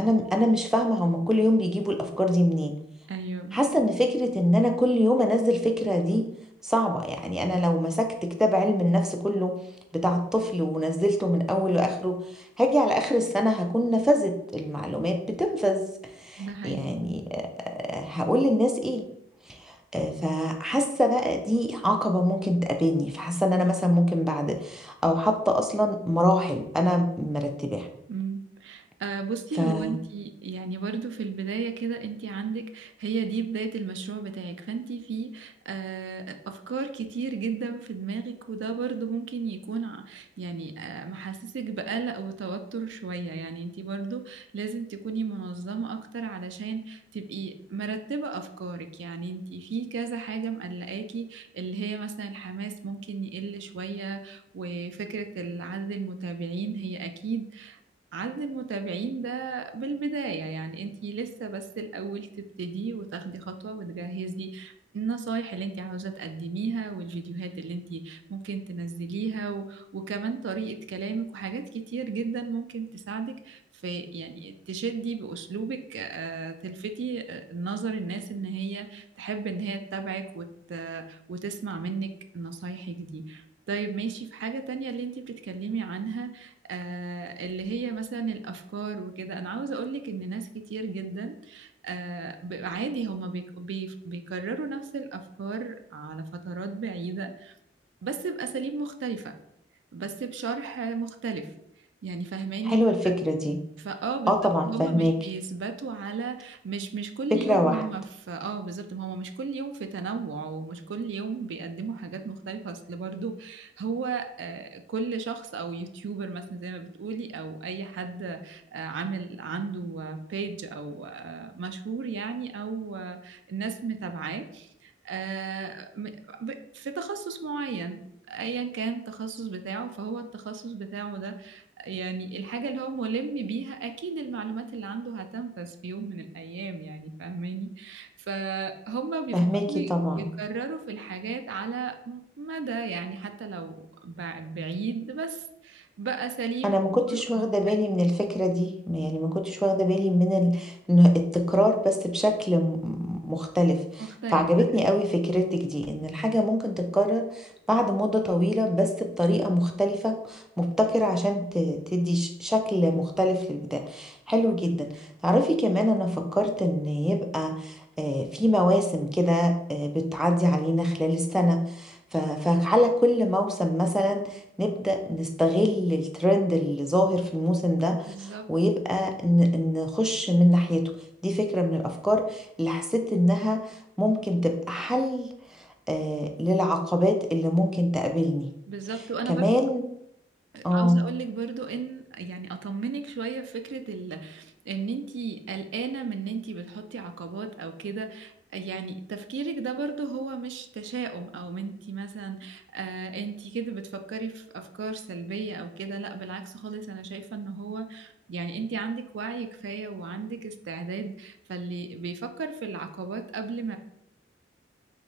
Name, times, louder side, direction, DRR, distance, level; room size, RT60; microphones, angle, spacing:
voice 1, 0.0-2.8 3.5-6.3 6.6-9.6 9.9-15.8 16.2-19.1 19.5-27.9 29.6-30.0 102.7-103.6 104.3-105.1 107.3-107.9 139.3-140.3 146.6-180.9 181.2-188.5 189.3-189.9 190.6-191.0, equal, 5° right, 3 dB, 0.3 m, -24 dB
voice 2, 3.1-3.6 16.4-16.9 28.1-57.8 58.1-97.5 98.0-99.3 99.9-101.5 102.0-103.1 103.8-128.0 128.3-147.7 154.0-154.6 178.1-178.5 188.7-189.4 190.5-213.8, right 5 dB, 75° right, 7 dB, 0.4 m, -34 dB
3.7 x 3.0 x 3.1 m, 0.75 s
head